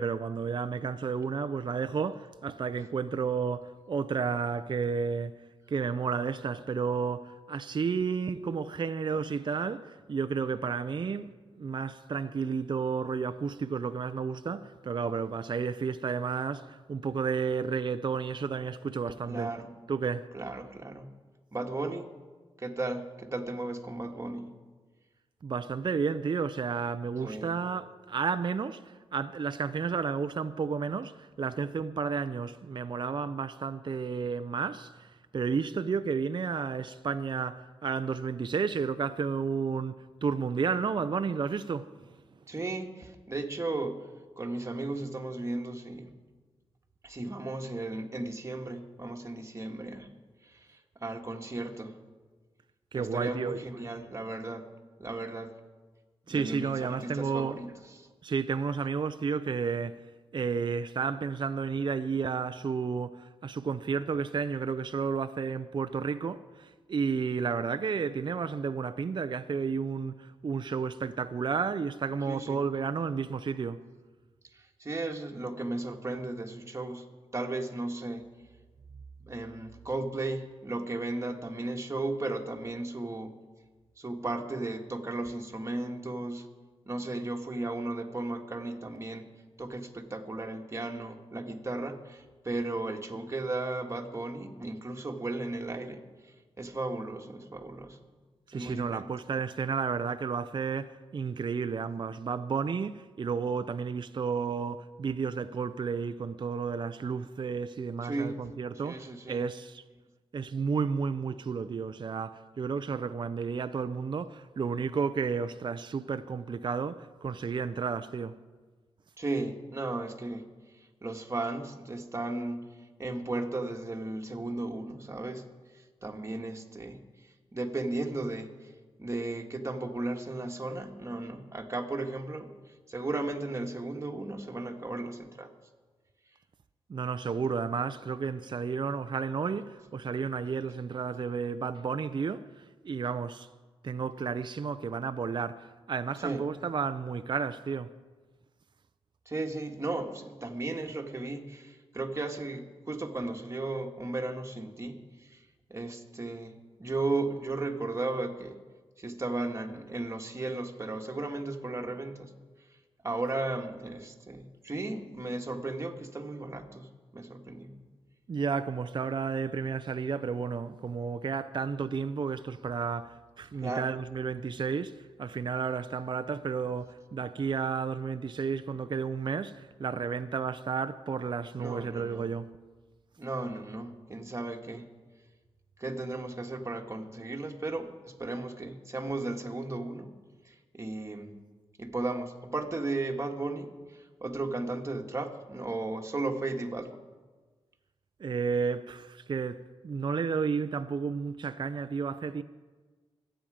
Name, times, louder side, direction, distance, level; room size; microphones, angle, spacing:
voice 1, 0.0-5.4 5.7-19.5 19.9-20.3 25.4-35.1 35.3-39.9 40.2-41.9 52.9-53.6 56.3-57.6 58.2-60.0 60.3-73.8 98.5-109.8 110.3-118.4 136.9-142.5 142.8-143.5 143.8-147.9 168.3-174.9 175.2-182.5 198.2-199.6 199.8-202.4, right 5 dB, 50° right, 0.6 m, -32 dB
voice 2, 19.3-19.7 20.3-21.1 21.5-22.1 22.6-24.6 27.2-27.6 42.5-44.1 44.4-46.1 47.0-50.1 50.4-52.0 52.9-54.7 55.0-55.5 56.3-58.1 72.3-72.6 74.5-77.1 77.3-78.2 79.2-83.4 84.0-86.5 86.9-89.3 89.6-98.0 98.5-99.2 108.0-108.4 108.8-109.5 119.2-120.5 120.7-122.6 123.0-125.4 125.7-128.7 129.0-135.5 146.2-146.5 149.3-155.4 155.7-158.6 159.0-162.3 163.0-167.8 173.6-173.9 181.6-182.3 183.2-184.9 185.8-190.1 190.5-191.4 191.8-197.0, right 2 dB, 30° right, 1.7 m, -35 dB
25.0 x 9.0 x 5.0 m
cardioid pair, 75°, 10 cm